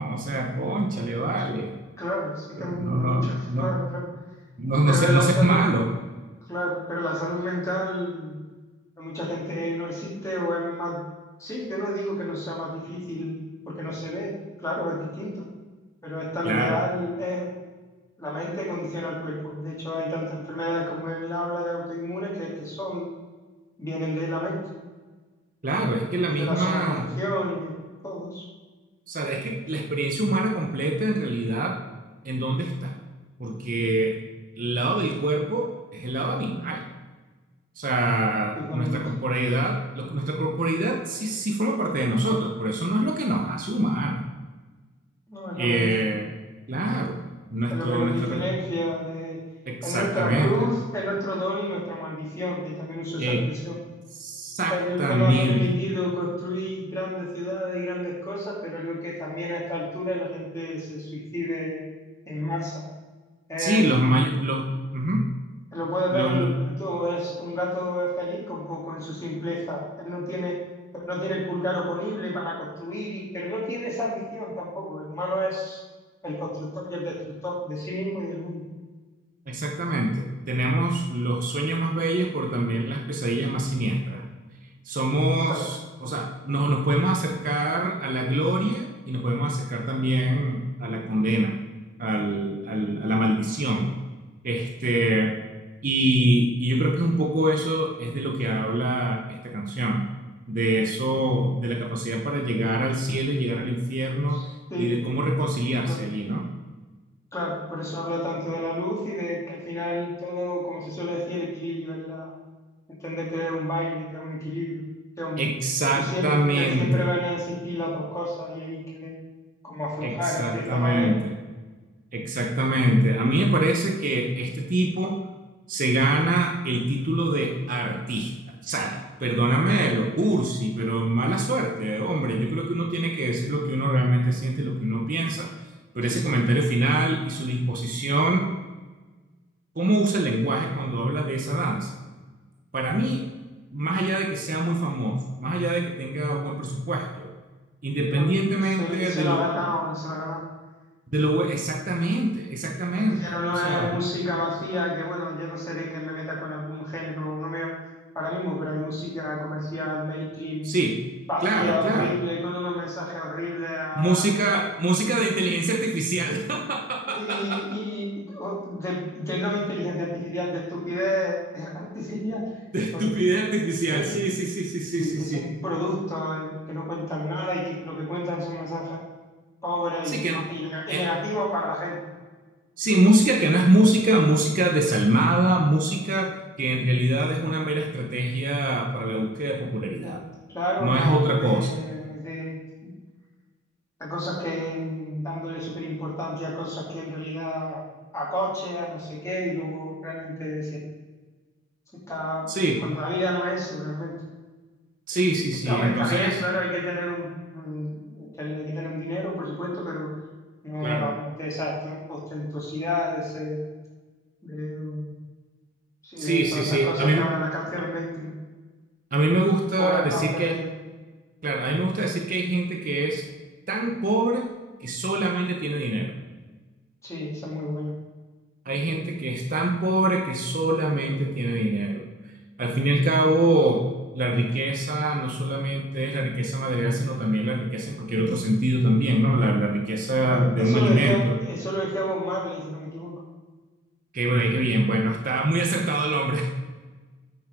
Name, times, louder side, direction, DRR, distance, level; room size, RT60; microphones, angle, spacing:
voice 1, 0.0-1.8 2.6-3.7 4.6-5.9 16.4-16.8 25.6-27.1 29.1-31.8 32.2-32.9 33.4-34.2 34.6-36.8 37.8-44.3 45.6-46.3 46.7-47.2 47.5-48.5 49.7-50.7 53.2-53.4 54.2-55.6 63.6-65.2 66.1-66.5 79.5-84.2 84.9-91.5 92.0-93.9 94.4-95.3 95.8-100.1 100.5-104.4 104.8-106.5 115.4-117.1 120.0-121.3 122.1-125.2 125.7-135.5 135.9-138.5 139.8-141.9 142.7-143.2 143.7-147.3 147.8-149.5 151.1-153.2 153.5-154.0 160.6-161.0 161.4-162.1 164.0-167.6 172.7-175.5 180.1-180.4 180.9-181.0 182.8-190.2 190.8-191.8 202.5-202.8 205.1-206.4 210.8-211.1 216.2-217.3 219.1-220.5 221.4-223.2 223.7-224.4 224.8-226.1 228.6-232.0 232.6-233.8 234.1-241.4 244.1-246.5, right 1 dB, 40° right, 1 dB, 0.9 m, -24 dB
voice 2, 2.0-4.1 4.9-5.6 6.5-8.4 9.0-11.0 11.4-13.4 13.7-14.3 14.6-15.4 16.0-17.5 18.2-23.1 23.8-24.6 26.1-26.8 27.2-27.7 28.0-28.4 38.6-39.0 45.3-46.0 47.7-49.4 49.8-53.8 54.7-61.8 62.3-62.8 63.5-64.1 65.7-70.6 70.9-75.8 76.2-78.6 85.5-85.6 104.3-104.9 105.5-105.6 105.8-106.0 107.3-112.3 113.0-114.8 115.2-115.5 115.9-119.1 119.6-121.2 136.1-136.4 148.2-150.4 152.9-157.7 158.1-160.7 161.3-164.5 167.1-172.4 172.9-173.1 173.9-174.2 175.0-179.0 179.6-182.0 189.9-190.2 190.5-192.9 194.0-197.8 198.1-200.8 202.1-202.5 202.8-204.2 205.6-210.1 210.6-213.6 214.4-215.1 216.0-218.3 219.8-220.7 227.0-227.9 240.3-243.1, left 1 dB, 15° left, -5 dB, 3.1 m, -30 dB
9.5 x 9.5 x 3.8 m, 1.3 s
head